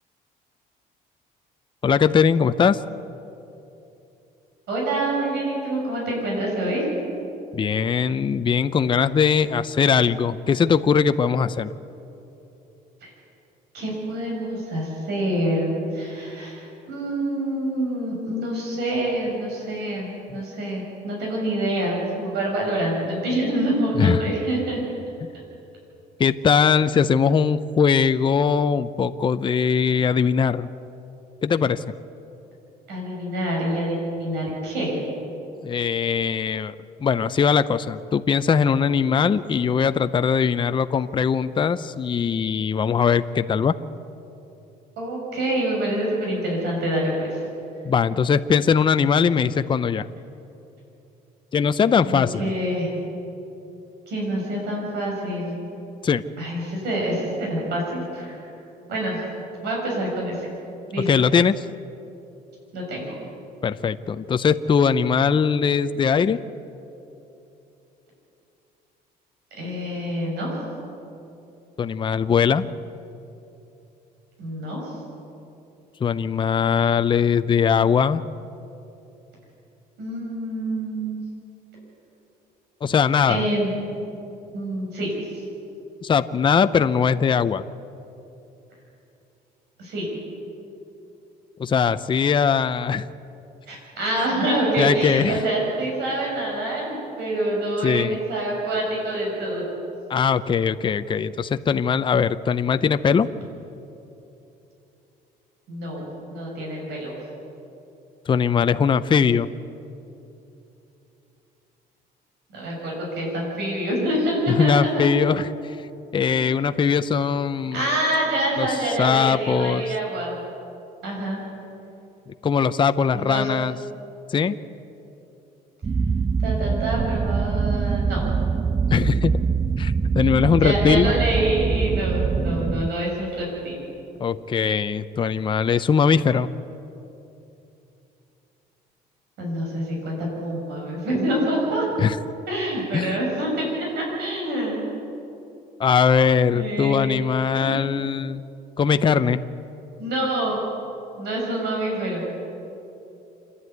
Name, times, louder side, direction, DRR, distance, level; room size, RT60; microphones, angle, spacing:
voice 1, 1.8-2.8 7.5-11.7 24.0-24.3 26.2-30.7 31.4-31.8 35.6-36.7 37.0-43.8 47.8-50.1 51.5-52.5 56.0-56.2 61.1-61.6 63.6-66.4 71.8-72.7 76.0-78.2 82.8-83.5 86.0-87.6 91.6-93.1 94.8-95.4 97.8-98.2 100.1-103.3 108.3-109.5 114.5-115.8 116.1-117.8 118.6-118.7 119.0-119.9 122.3-123.7 124.3-124.6 128.9-129.4 129.8-131.1 134.2-136.5 142.0-142.2 142.9-143.2 145.8-148.4 148.8-149.4, left 6 dB, 30° left, 11 dB, 0.6 m, -20 dB
voice 2, 4.7-6.9 13.0-13.1 13.7-24.8 32.9-34.9 45.0-47.4 52.0-52.9 54.1-55.5 56.4-58.5 58.9-59.2 59.6-60.5 60.9-61.1 62.7-63.1 69.6-70.5 74.4-74.9 80.0-81.2 83.3-83.7 84.5-85.4 89.8-90.1 93.7-99.6 105.7-107.2 112.5-115.1 116.3-116.4 117.7-120.4 121.0-121.4 123.1-123.5 126.4-128.3 130.6-133.8 139.4-141.9 142.5-144.8 146.5-147.3 147.6-147.8 150.0-150.6 151.2-152.3, right 1 dB, 80° right, -2 dB, 6.9 m, -26 dB
sound 1, 125.8-132.9, right 5 dB, 20° right, 0.4 m, -23 dB
27.0 x 11.0 x 9.5 m, 2.9 s
cardioid pair, 110°, 17 cm